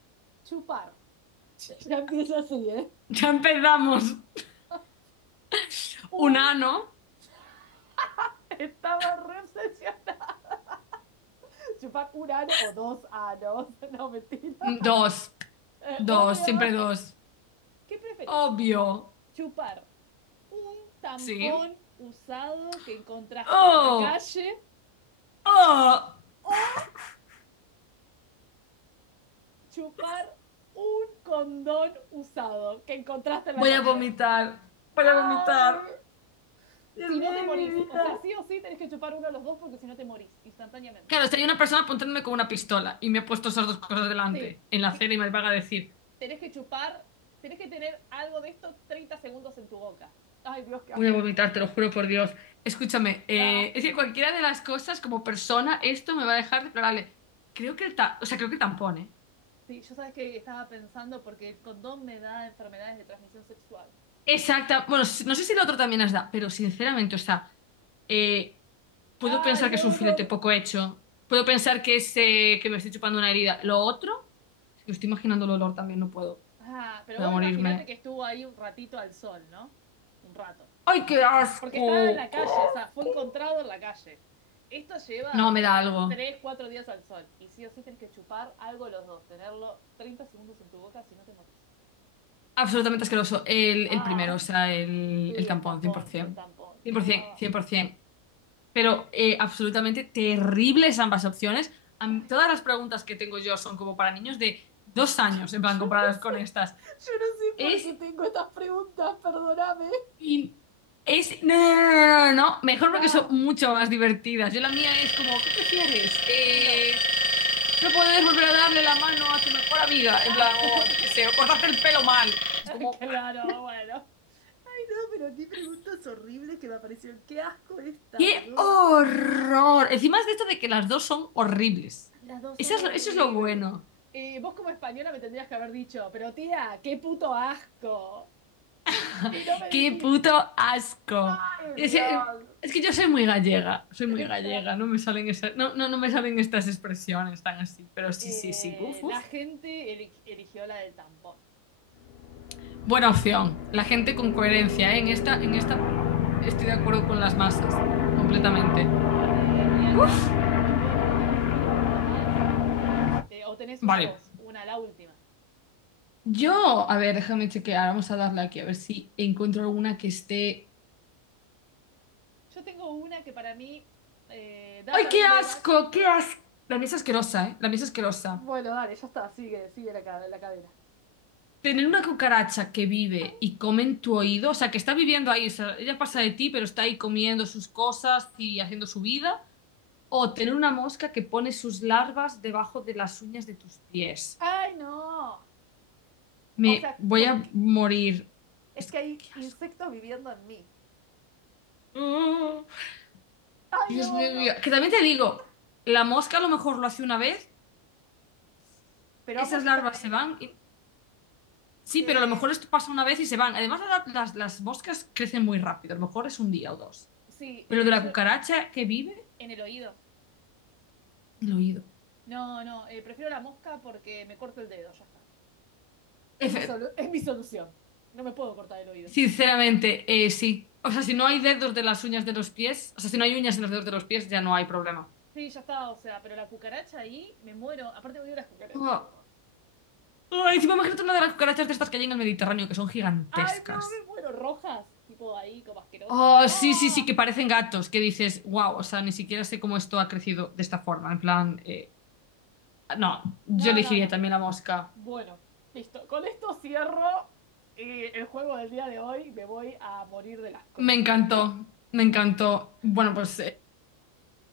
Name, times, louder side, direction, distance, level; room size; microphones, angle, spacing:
voice 1, 0.5-0.9 1.6-2.9 4.7-4.8 6.1-6.5 7.3-10.8 11.5-14.8 15.8-16.7 17.9-18.4 19.4-19.8 20.5-24.6 26.4-26.9 29.7-30.3 30.7-34.1 35.0-36.0 36.6-36.8 37.1-41.1 44.3-44.5 46.2-47.0 47.4-50.1 50.4-51.0 53.4-53.7 59.7-63.4 63.7-63.9 69.2-70.3 76.6-79.7 80.2-80.5 81.6-84.2 84.7-85.8 86.1-91.4 93.9-94.4 95.3-97.4 102.1-102.3 105.3-105.4 105.7-106.4 106.8-110.1 112.9-113.3 116.5-116.8 120.3-121.1 122.7-124.0 124.4-128.8 132.2-133.6 134.1-138.3 139.3-140.3 141.2-142.4 144.1-144.6 148.2-151.4 158.3-158.5 159.3-160.2 160.6-162.3 163.3-165.1 172.5-173.8 174.3-175.6 178.4-180.7 183.2-183.4 186.1-186.2 194.4-195.4 196.7-197.4 198.8-200.6 203.7-204.5 209.3-210.1 212.0-212.4 217.4-218.1 219.4-220.0 222.3-224.9 226.4-227.7 228.1-229.1 235.3-239.2 243.3-247.0 253.0-253.2 253.5-254.1 255.0-255.4 255.7-257.3 257.8-260.8 261.3-261.4, right 6 dB, 70° right, 1.1 m, -34 dB
voice 2, 3.1-4.5 5.5-6.9 12.5-12.6 14.6-15.2 16.0-17.0 18.3-19.1 21.3-21.6 23.5-24.1 25.4-26.1 26.5-26.7 33.6-34.6 35.0-35.8 37.0-38.2 41.1-45.9 51.0-57.1 57.6-59.1 64.3-67.5 68.1-68.5 69.2-70.9 71.3-74.2 74.9-76.3 77.2-77.8 80.9-82.8 83.1-83.3 85.3-86.2 92.6-96.4 96.9-97.9 98.8-101.7 102.0-104.6 105.0-106.7 107.6-107.8 110.2-110.5 111.1-117.0 117.8-120.9 121.2-122.4 122.7-122.9 128.2-132.0 132.6-133.8 138.9-141.4 141.8-142.2 142.6-149.1 152.9-155.8 156.4-157.7 158.2-158.9 159.9-160.3 163.8-164.1 166.3-170.6 174.9-176.4 176.7-178.4 181.6-189.4 190.1-193.5 193.9-194.3 196.6-198.2 201.9-203.0 203.9-205.4 205.9-207.4 209.4-210.5 211.9-216.9 217.7-219.2 221.4-221.8 226.4-226.7 229.1-235.0 238.7-239.1 240.3-243.5 246.1-251.8 252.9-253.2 253.5-254.9 260.8-261.6 261.9-263.5, left 9 dB, 80° left, 1.1 m, -25 dB
Alarm, 114.6-122.6, equal, 10° left, 0.6 m, -25 dB
sound 1, 152.2-163.2, left 10 dB, 55° left, 0.7 m, -25 dB
3.7 x 3.0 x 4.3 m
omnidirectional pair, 1.5 m